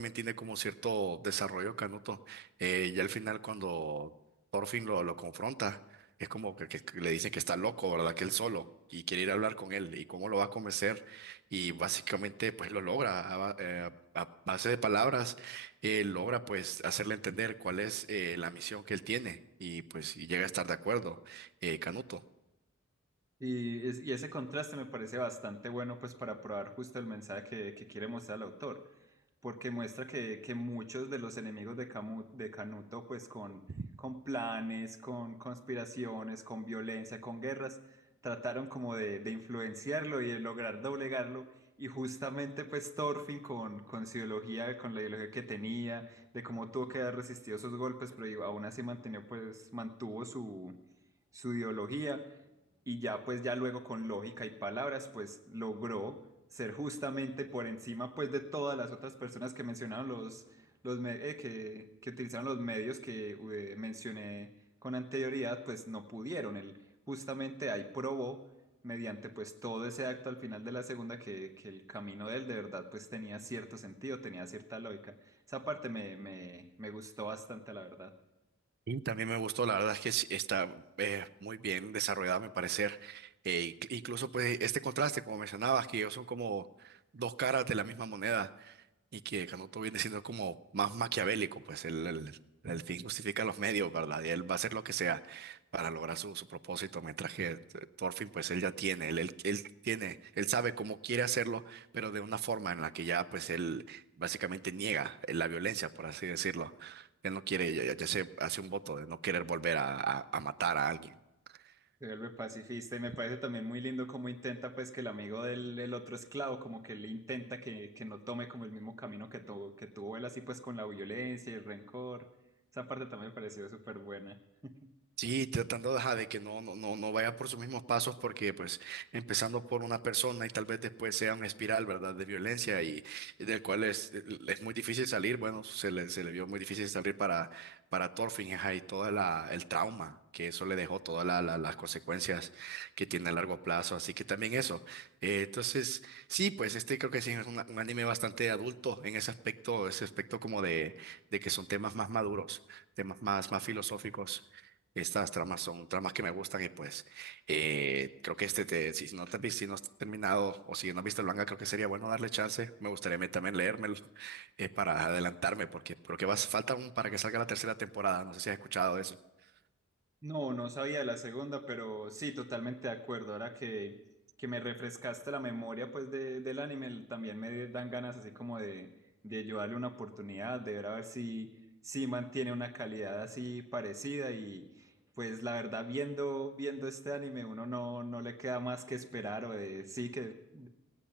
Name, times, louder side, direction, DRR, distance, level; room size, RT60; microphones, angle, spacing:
voice 1, 0.0-4.1 4.5-5.8 6.2-22.2 33.8-33.9 78.9-88.8 89.1-92.4 92.6-111.2 125.2-154.6 155.0-169.2, right 6 dB, 50° right, 12 dB, 0.5 m, -35 dB
voice 2, 23.4-28.8 29.4-33.6 34.0-37.8 38.2-41.5 41.8-50.7 51.3-52.2 52.9-56.2 56.5-60.4 60.8-64.5 64.8-66.7 67.1-68.4 68.8-75.1 75.5-78.1 112.0-122.3 122.7-124.4 124.6-124.7 170.2-173.9 174.4-178.9 179.2-181.5 181.8-184.9 185.2-190.7, right 1 dB, 15° right, 6 dB, 0.9 m, -39 dB
19.0 x 8.7 x 5.8 m, 0.98 s
head